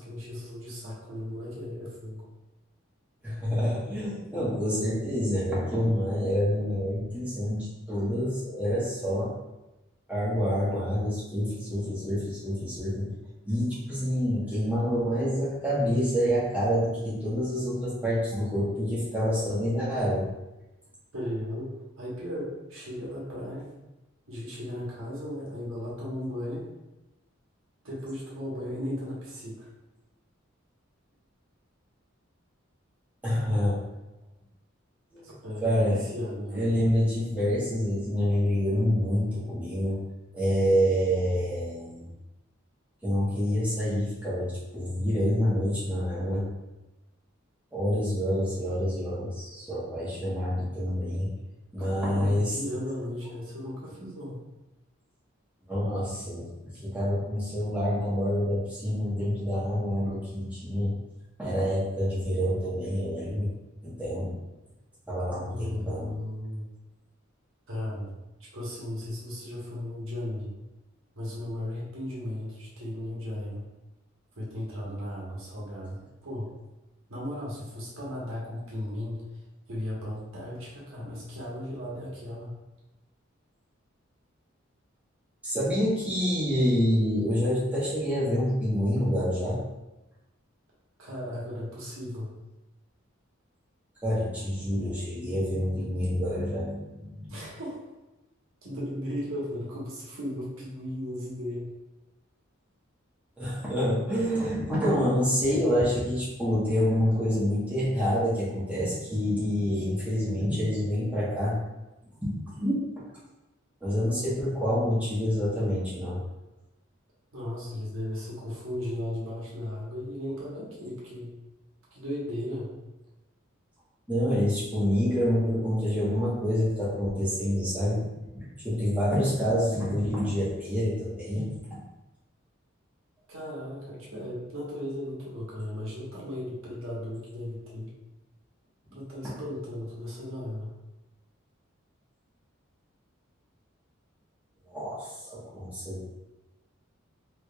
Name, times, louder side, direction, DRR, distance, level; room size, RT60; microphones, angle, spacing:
voice 1, 0.0-2.2 21.1-21.7 22.0-23.7 24.3-26.6 27.8-29.7 35.2-36.8 51.8-54.4 65.4-66.7 67.7-68.1 68.5-70.5 71.1-73.6 74.3-76.5 77.1-79.2 79.7-82.5 91.0-92.3 97.3-97.9 98.6-101.6 117.3-121.3 121.9-122.7 133.3-137.9 138.9-140.7, left 1 dB, 80° right, -6 dB, 1.2 m, -36 dB
voice 2, 3.2-9.3 10.1-13.1 13.5-20.3 33.2-33.8 35.1-35.2 35.6-36.0 36.5-40.0 40.3-42.0 43.0-46.5 47.7-51.3 51.7-52.6 55.7-56.5 56.8-61.0 61.4-63.5 63.8-64.3 65.1-66.1 85.4-89.6 94.0-97.4 103.4-111.6 112.2-112.8 113.8-116.2 124.1-128.1 128.3-131.5 139.2-139.3 144.7-146.1, equal, 5° right, -8 dB, 1.0 m, -27 dB
3.5 x 3.1 x 2.3 m, 1.0 s
head